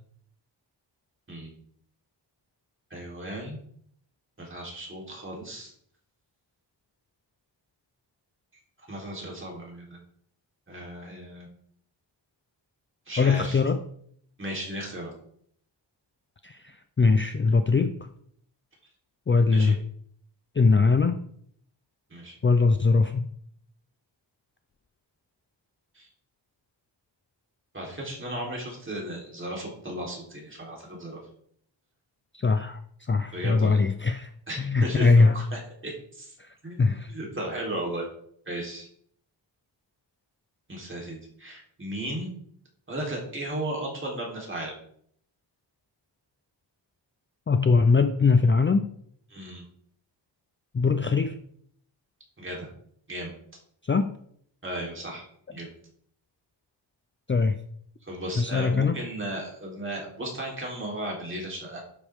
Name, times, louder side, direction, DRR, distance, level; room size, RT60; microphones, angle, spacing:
voice 1, 2.9-3.6 4.4-5.7 8.9-10.0 10.7-11.5 13.1-13.6 14.4-15.1 19.5-19.8 22.1-22.4 25.9-26.1 27.7-31.2 33.3-33.8 34.5-36.3 36.6-38.1 38.5-38.9 40.7-42.3 42.9-44.7 49.3-49.6 52.4-52.7 53.1-53.3 54.6-55.2 55.5-55.7 58.1-61.8, right 1 dB, 25° right, -2 dB, 3.5 m, -35 dB
voice 2, 13.2-13.8 16.4-17.9 19.3-19.8 20.6-21.2 22.4-23.3 32.3-32.8 33.1-34.3 34.6-35.3 36.4-37.1 47.5-48.8 50.7-51.3 53.8-54.1 57.3-57.6 58.4-59.0, left 4 dB, 25° left, 8 dB, 0.5 m, -21 dB
11.5 x 8.4 x 3.6 m, 0.65 s
wide cardioid pair, 160°, 45 cm